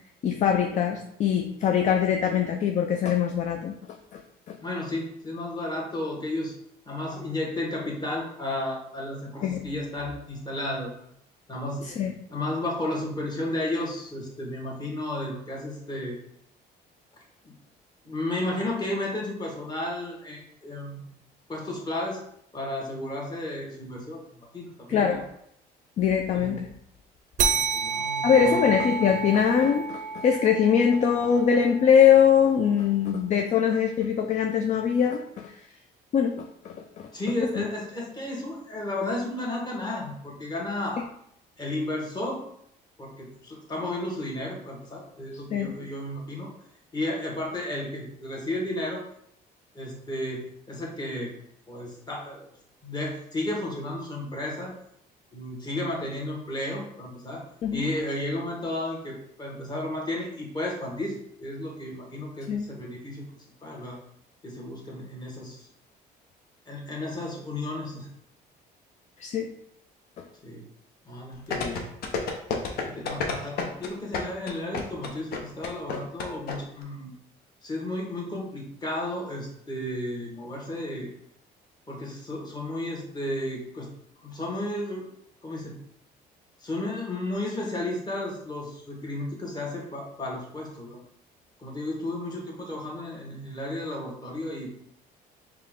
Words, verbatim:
y fábricas y fabricar directamente aquí porque sale más barato. Bueno, sí, es más barato que ellos nada más inyecten capital a, a las empresas sí. que ya están instaladas. Nada más, sí. nada más bajo la supervisión de ellos, este, me imagino de que hace este... Me imagino que meten su personal en, en puestos claves para asegurarse de su inversión. Imagino, también. Claro, directamente. A ver, es un beneficio. Al final es crecimiento del empleo, de zonas en específico que antes no había. Bueno. Sí, es, es, es que es un, la verdad es un ganar-ganar, porque gana el inversor, porque está moviendo su dinero, para empezar, eso sí. yo, yo me imagino, y aparte el que recibe el dinero este, es el que pues, está, de, sigue funcionando su empresa, sigue manteniendo empleo, para empezar, uh-huh. y llega un momento en que para empezar lo mantiene y puede expandirse, es lo que imagino que sí. es el beneficio principal, ¿verdad? Que se busca en, en esas En, en esas uniones. Sí. Sí. Ah, que, que, que se ve en el área automotriz que estaba laborando, sí es muy, muy complicado este, moverse porque son, son muy, este, son muy, ¿cómo dicen? Son muy especialistas los requerimientos que se hacen pa, para los puestos, ¿no? Como te digo, estuve mucho tiempo trabajando en, en el área de laboratorio y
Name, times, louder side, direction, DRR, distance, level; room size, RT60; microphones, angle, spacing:
voice 1, 0.2-3.8 4.1-4.2 4.5-4.6 9.4-9.7 11.9-12.1 24.9-25.2 26.0-26.7 28.2-35.5 36.1-37.1 37.6-37.7 45.5-45.7 57.6-57.8 62.5-62.6 69.2-69.5, left 8 dB, 45° left, 5 dB, 0.4 m, -22 dB
voice 2, 4.6-6.5 6.8-11.1 11.5-11.9 12.3-16.2 17.4-17.5 18.0-21.0 21.5-22.2 22.5-25.2 26.3-26.6 27.5-28.6 37.1-41.0 41.6-42.4 43.0-46.5 46.9-49.0 49.7-51.3 51.7-52.5 52.8-54.7 55.3-57.4 57.7-63.2 63.6-64.0 64.4-65.7 66.7-68.1 70.4-70.7 71.0-71.9 72.8-77.1 77.6-81.1 81.9-83.9 84.2-85.1 85.4-85.8 86.6-91.0 91.6-94.7, left 1 dB, 25° left, -2 dB, 1.4 m, -33 dB
sound 1, 27.4-32.3, right 5 dB, 50° right, 0.5 m, -30 dB
sound 2, 71.5-76.6 76.8-76.9, left 5 dB, 65° left, 0.8 m, -29 dB
4.7 x 2.4 x 3.6 m, 0.71 s
cardioid pair, 110°, 17 cm